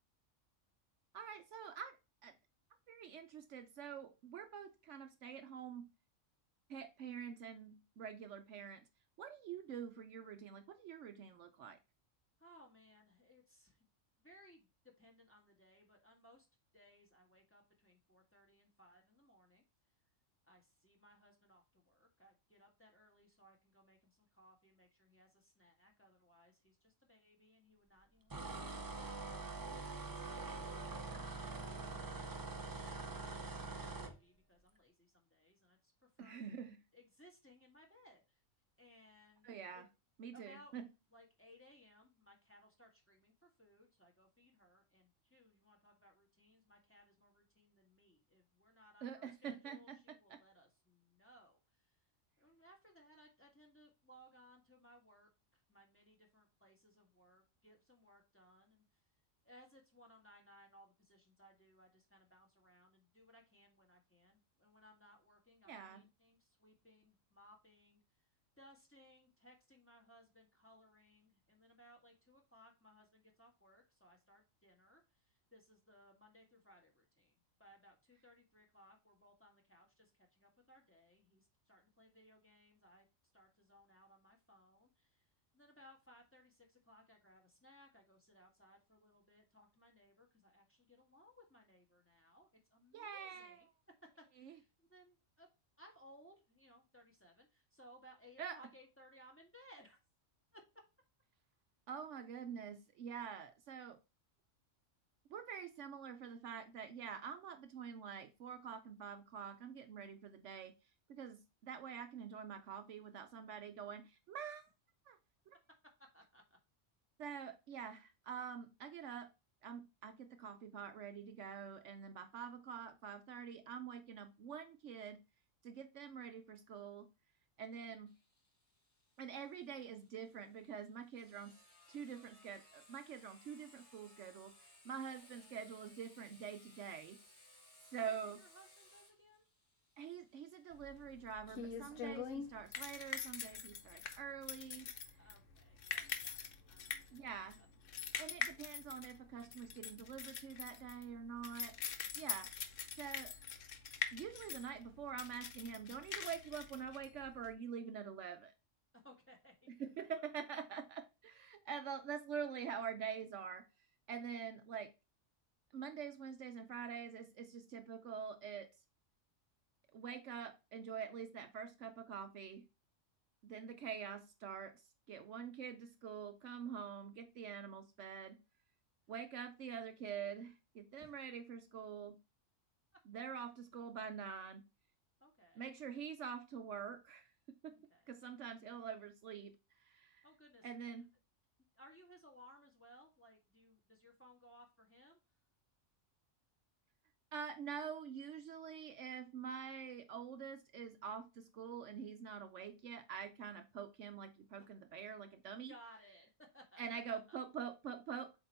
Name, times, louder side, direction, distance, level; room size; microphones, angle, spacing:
voice 1, 1.1-2.0 2.2-2.3 2.9-5.9 6.7-8.9 9.2-11.8 36.2-36.8 39.4-39.9 40.2-40.9 49.0-50.4 65.7-66.0 92.9-93.6 94.4-94.6 98.4-98.6 101.9-104.0 105.3-110.7 111.1-114.7 115.1-115.2 117.2-119.3 119.6-125.2 125.6-127.1 127.6-128.1 129.2-131.6 131.9-134.5 134.8-137.2 137.9-138.4 140.0-144.9 147.1-147.6 148.2-151.8 152.1-152.5 153.0-153.3 154.1-158.5 159.8-163.6 164.1-164.9 165.7-168.7 169.9-172.7 173.4-174.7 175.1-178.4 179.1-182.2 183.1-184.6 185.6-187.3 187.6-187.8 188.1-189.5 189.9-190.2 190.6-191.0 197.3-205.7 206.8-208.3, right 7 dB, 70° right, 0.9 m, -46 dB
voice 2, 12.4-13.9 14.2-16.5 16.7-19.6 20.4-29.5 29.8-32.3 32.6-36.4 36.9-38.4 38.8-39.8 40.3-40.7 41.1-51.9 52.4-58.8 59.4-68.0 68.6-77.3 77.6-83.0 83.3-85.2 85.5-93.7 94.2-95.5 95.8-100.0 100.5-100.6 116.1-116.6 137.9-139.4 145.2-147.7 159.0-159.7 180.9-181.2 185.2-185.6 187.7-188.1 190.2-191.0 191.7-195.2 205.7-207.4, equal, 10° left, 1.5 m, -64 dB
sound 1, 28.3-34.1, right 3 dB, 35° right, 0.3 m, -44 dB
Sawing, 128.1-143.5, left 1 dB, 40° left, 2.7 m, -65 dB
sound 2, 140.8-157.5, left 7 dB, 75° left, 1.1 m, -44 dB
7.8 x 2.9 x 4.2 m
omnidirectional pair, 1.3 m